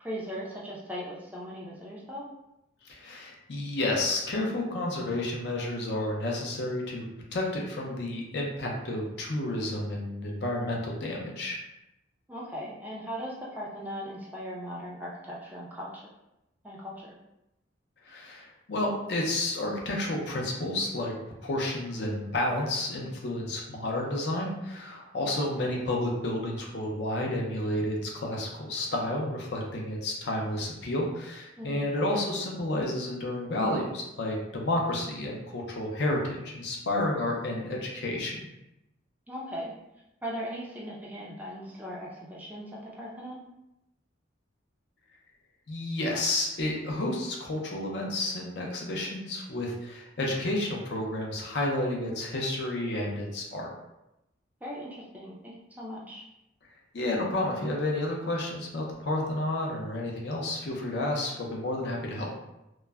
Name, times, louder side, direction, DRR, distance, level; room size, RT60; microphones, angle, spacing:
voice 1, 0.0-2.2 12.3-16.0 16.6-17.2 31.6-31.9 39.3-39.7 40.2-43.4 54.6-55.3 55.8-56.2, equal, 10° right, -5 dB, 0.4 m, -38 dB
voice 2, 2.9-7.1 7.3-11.6 18.0-21.1 21.4-38.5 45.7-53.7 56.9-62.3, left 1 dB, 60° left, -1 dB, 0.5 m, -31 dB
2.2 x 2.0 x 3.3 m, 0.91 s
head